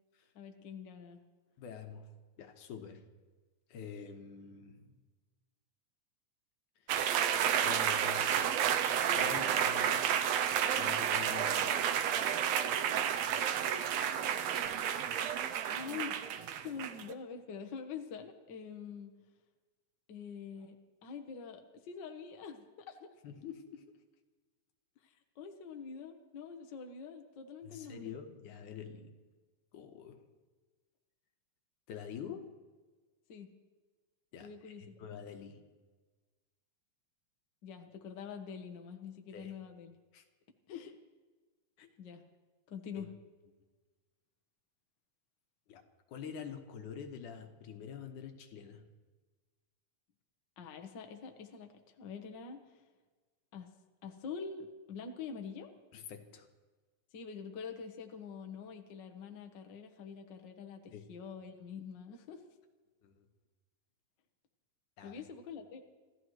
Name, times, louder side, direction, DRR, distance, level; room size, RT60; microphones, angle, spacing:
voice 1, 0.3-1.2 15.7-16.2 16.6-19.1 20.1-20.8 21.0-23.1 25.0-28.1 33.3-33.5 34.4-35.1 37.6-40.0 40.7-40.9 42.0-42.2 42.7-43.1 50.6-52.8 53.5-53.7 54.0-55.7 57.1-62.4 65.0-65.8, left 6 dB, 60° left, 4 dB, 1.2 m, -45 dB
voice 2, 1.6-2.1 2.4-3.0 3.7-5.0 6.9-7.1 7.6-10.3 10.7-11.9 23.2-23.9 27.6-29.2 29.7-30.3 31.9-32.6 34.3-35.7 39.3-39.6 40.1-40.2 40.7-40.9 41.8-41.9 42.9-43.1 45.7-45.8 46.1-48.9 55.9-56.5 60.9-61.0 63.0-63.3 65.0-65.2, left 7 dB, 75° left, 5 dB, 2.5 m, -46 dB
sound 1, 6.9-17.1, right 9 dB, 80° right, 1.5 m, -31 dB
26.0 x 15.5 x 3.2 m, 1.4 s
omnidirectional pair, 3.7 m